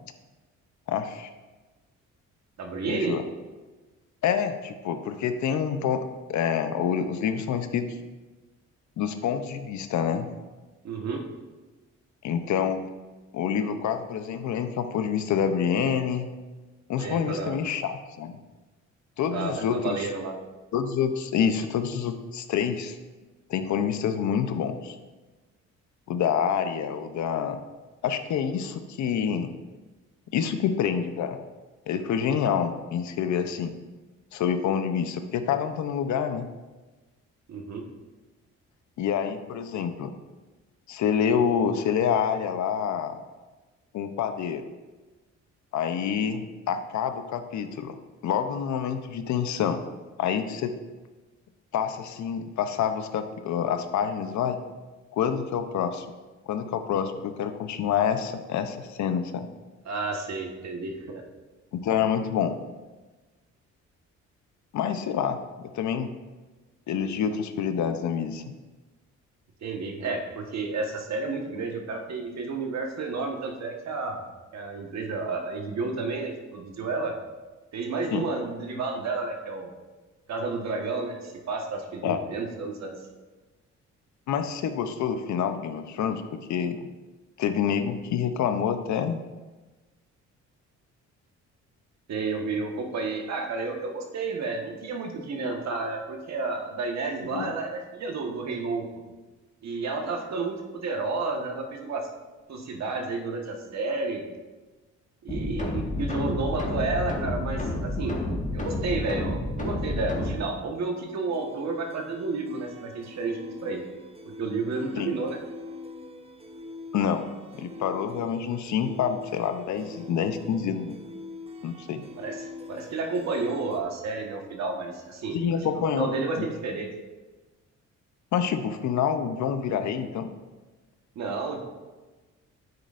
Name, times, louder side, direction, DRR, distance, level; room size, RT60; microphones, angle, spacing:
voice 1, 0.9-1.3 2.9-3.2 4.2-7.9 9.0-10.3 12.2-12.8 13.3-16.3 16.9-18.4 19.2-20.1 20.7-23.0 23.5-24.9 26.1-27.6 28.0-29.5 30.3-31.4 31.9-33.7 34.3-36.5 39.0-40.1 40.9-43.2 43.9-44.6 45.7-48.0 48.2-49.8 50.2-50.7 51.7-54.6 55.1-56.1 56.5-59.5 61.7-62.6 64.7-65.4 65.7-66.1 66.9-68.4 78.1-78.3 82.0-82.2 84.3-86.9 87.4-89.2 97.3-97.5 115.0-115.1 116.9-117.3 117.6-120.9 121.6-122.0 125.3-126.1 126.4-126.5 128.3-130.3, left 8 dB, 70° left, 9 dB, 0.7 m, -27 dB
voice 2, 2.6-3.2 10.8-11.2 17.0-17.6 19.3-20.3 37.5-37.8 59.8-61.2 69.6-74.2 74.5-77.1 77.7-79.7 80.3-82.9 92.1-99.0 99.6-102.1 102.5-104.2 105.2-108.2 108.5-113.8 114.4-115.4 122.2-125.4 125.9-126.9 131.1-131.6, right 3 dB, 60° right, 2 dB, 1.4 m, -31 dB
sound 1, 105.3-110.3, left 2 dB, 25° left, 1.6 m, -30 dB
sound 2, 111.3-123.8, left 3 dB, 20° right, 0.9 m, -43 dB
9.7 x 8.1 x 2.5 m, 1.2 s
cardioid pair, 90°, 30 cm